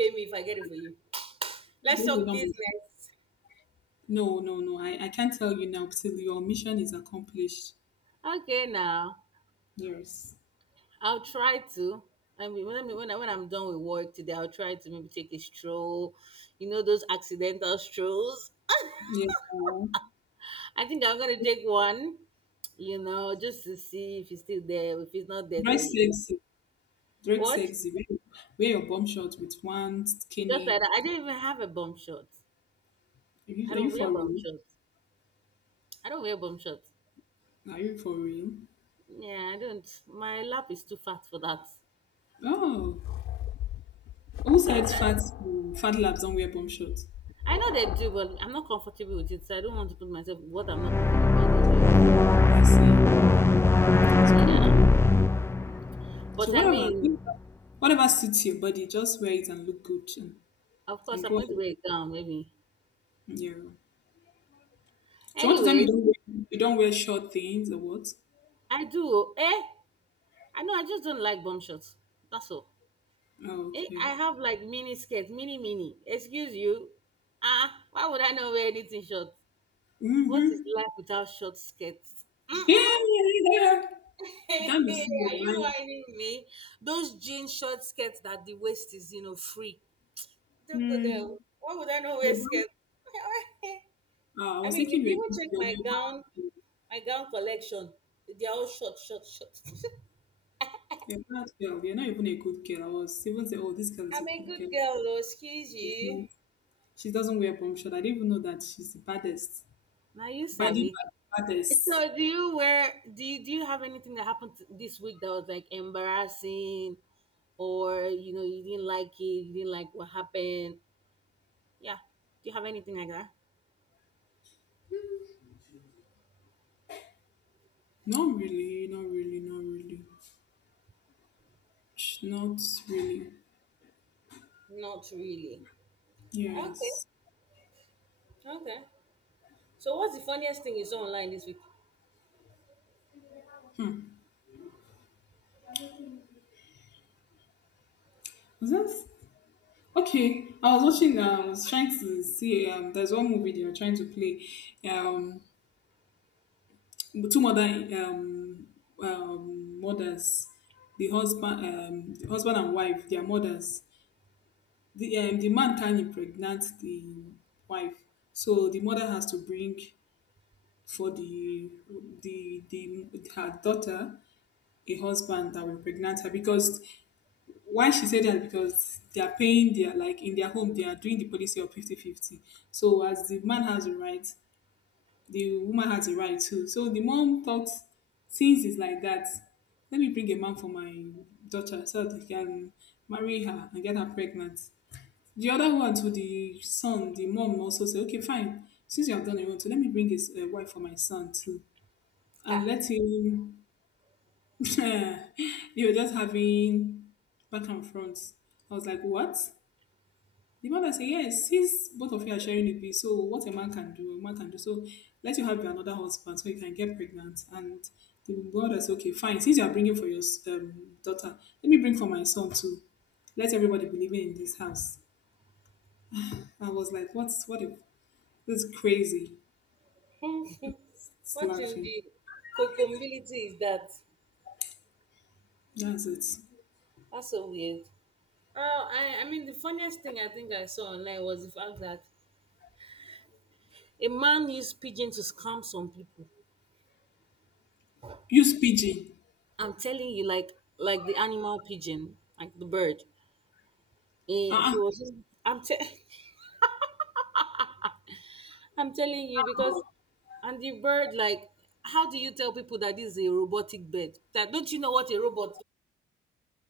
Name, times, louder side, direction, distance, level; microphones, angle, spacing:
voice 1, 0.0-2.8 8.2-9.2 11.0-12.0 12.4-20.0 20.4-22.2 22.8-26.1 27.4-27.6 30.5-32.3 33.7-34.6 36.0-36.8 39.1-41.7 44.7-45.1 47.4-51.9 54.3-54.8 56.1-57.1 60.9-62.5 65.3-66.0 68.7-69.8 70.5-71.9 72.3-72.6 73.7-76.9 77.4-79.3 80.3-82.0 82.5-83.0 84.2-89.7 90.2-90.3 90.7-92.7 93.1-93.8 94.6-96.2 96.9-97.9 98.3-100.0 100.6-101.1 104.1-106.3 110.1-110.9 111.7-117.0 117.6-120.8 121.8-122.0 122.4-123.3 134.7-135.6 136.5-137.0 138.4-138.9 139.8-141.7 202.5-202.7 230.2-230.9 231.3-232.0 232.6-234.0 237.1-237.8 238.5-242.0 242.8-243.2 243.7-246.3 248.0-248.2 249.6-250.5 250.8-253.0 254.3-259.8 260.4-261.5 261.8-265.6, right 4 dB, 30° right, 3.4 m, -32 dB
voice 2, 2.0-2.5 4.1-7.7 9.8-10.2 19.1-19.9 25.6-26.4 27.2-30.7 33.5-34.5 37.7-38.7 42.4-43.0 44.4-47.0 52.5-53.1 54.2-54.9 55.7-55.8 56.5-57.2 57.8-60.4 61.1-61.6 63.3-63.8 65.4-68.1 73.4-74.1 80.0-80.6 82.5-84.0 84.6-85.7 90.7-91.4 92.2-92.6 94.4-96.1 96.4-96.5 101.1-104.7 105.8-106.3 107.0-109.5 110.6-111.7 124.9-125.3 126.9-127.1 128.1-130.1 132.0-133.4 134.3-134.4 136.3-137.0 143.2-144.2 144.5-144.7 145.7-146.2 148.6-149.1 149.9-155.4 157.0-158.7 159.0-160.4 161.0-163.8 164.9-167.4 167.7-168.0 168.4-169.9 170.9-174.2 174.9-177.0 177.7-178.9 179.1-182.4 182.7-184.3 185.3-187.8 188.3-189.4 189.9-192.7 193.1-194.6 194.9-195.1 195.4-201.6 202.4-203.6 204.6-207.1 207.5-208.3 208.7-209.5 210.6-217.8 218.3-222.8 223.4-224.9 226.1-227.8 228.5-229.4 231.4-231.9 232.3-232.7 234.5-234.7 235.8-236.4 248.3-249.2 251.0-251.2 254.5-254.8 259.4-259.8 260.3-260.4, left 9 dB, 60° left, 2.8 m, -29 dB
sound 1, 42.8-50.3 50.6-50.8, left 13 dB, 85° left, 3.1 m, -34 dB
sound 2, 50.6-57.0, left 3 dB, 15° left, 0.4 m, -20 dB
cardioid pair, 90°, 20 cm